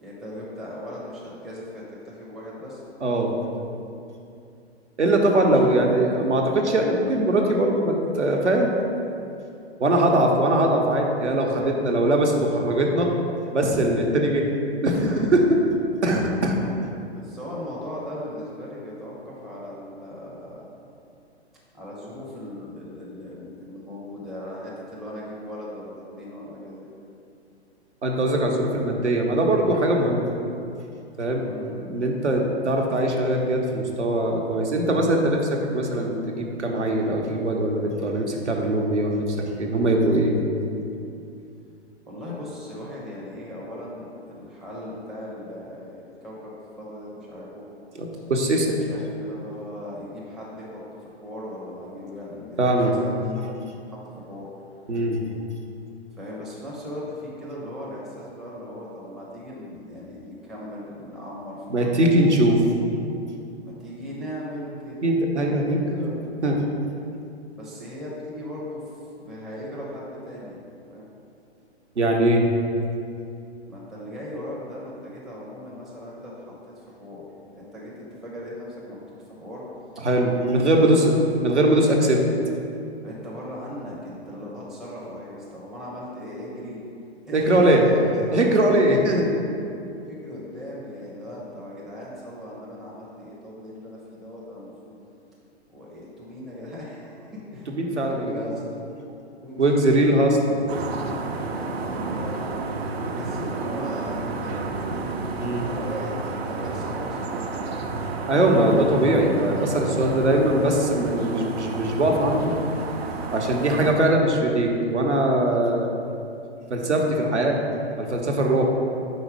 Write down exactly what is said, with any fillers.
يعني انت هتبدا اولا مش هتجازف تكتفي بواحد بس. اه، الا طبعا لو يعني ما اعتقدش، يعني ممكن مراتي برضه ما ت- فاهم. وانا هضعف وانا هضعف عادي، هي لو خدتنا لو لبست وخرجتنا بس ال- التاني جه. بس هو الموضوع ده بالنسبه لي بيتوقف على ال على الظروف ال- ال- ال- اللي موجوده، يعني حته اللي هو انا اجيب ولد ولا اتنين ولا كده. انت قصدك على الظروف الماديه، ما ده برضه حاجه مهمه، فاهم. ان انت تعرف تعيش حياتك ديت في مستوى كويس. انت مثلا انت نفسك مثلا تجيب كام عيل، او تجيب واد ولا بنت، ولا نفسك تعمل لهم ايه، ولا نفسك ان هم يبقوا ايه؟ والله بص، الواحد يعني ايه، اولا الحل بتاع ال- الكوكب في الفتره دي مش عارف. بص يعني اسال. شايف كده اللي هو يجيب حد يحطه في حوار ولا ما يجيبه، يعني يعني مش فاهمك. عايزين نتحط في حوار. امم. فاهم، بس في نفس الوقت في كده اللي هو الإحساس بقى اللي هو طب ما تيجي ن- يعني نكمل نعمر في ما الأرض تيجي شوية. نشوف. ما تيجي نعمل كده. اكيد ايوه هيك. بس هي بتيجي برضو في هيجرى لحد تاني، يعني فاهم. يعني ايه؟ ما انت اللي جاي وراك ده، ما انت جيت على ضامن مثلا انت اتحطيت في حوار، يعني انت جيت انت فجأة لقيت نفسك محطوط في حوار. حلو، من غير ما ادوس من غير ما ادوس اكسبت. انت بره عنك، انت اللي هو اتصرف يا ريس. طب ما انا عملت ايه؟ اجري. اجري اجري ولا ايه؟ قدامي. اجري ولا ايه؟ اجري قدامي، يعني لو انت يا جدعان صلوا على النبي، انا عملت ايه؟ طب ايه اللي انا فيه دوت؟ انا المفروض هو إيه؟ انتوا مين يا جدعان؟ انتوا مين فعلا انتوا يا مين جدعان؟ اصلا؟ ويجز ويجز ريل ريل هاسلر. تحس ان هو انت واقع انت بتخسر اصلا. ايوه، ما ده طبيعي، بسأل السؤال ده دايما، بس م- مش مش مش بقف عنده، عشان دي حاجه فعلا مش في ايديك. وانا فلسفتي في الحياه الفلسفه الروح.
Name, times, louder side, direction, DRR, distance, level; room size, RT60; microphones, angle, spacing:
voice 1, 0.0-2.8 5.4-5.9 9.9-10.2 17.1-20.7 21.7-26.9 31.4-31.8 42.1-47.7 48.7-54.5 56.2-62.3 63.6-65.0 65.4-66.4 67.5-70.6 70.9-71.1 73.7-77.3 77.5-79.0 79.3-79.7 79.9-80.0 80.4-80.7 81.0-81.2 83.0-86.8 87.3-88.5 89.2-89.6 90.0-95.0 95.7-98.9 99.4-100.4 101.5-102.4 103.1-104.6 105.6-107.3, left 1 dB, ahead, -7 dB, 0.4 m, -38 dB
voice 2, 3.0-3.4 5.0-8.7 9.8-13.1 13.5-14.4 14.8-15.6 16.0-16.6 28.0-30.3 31.2-40.5 47.9-48.8 52.6-52.9 54.9-55.2 61.7-62.6 65.0-66.6 72.0-72.4 80.0-82.2 87.3-87.8 88.3-89.3 97.7-98.5 99.6-100.6 105.4-105.7 108.3-112.5 113.3-115.9 116.7-117.6 118.0-118.7, right 1 dB, 85° right, 1 dB, 0.9 m, -21 dB
sound 1, 100.7-113.9, right 3 dB, 65° right, 0.6 m, -31 dB
4.8 x 4.1 x 4.8 m, 2.6 s
figure-of-eight pair, 115°, 34 cm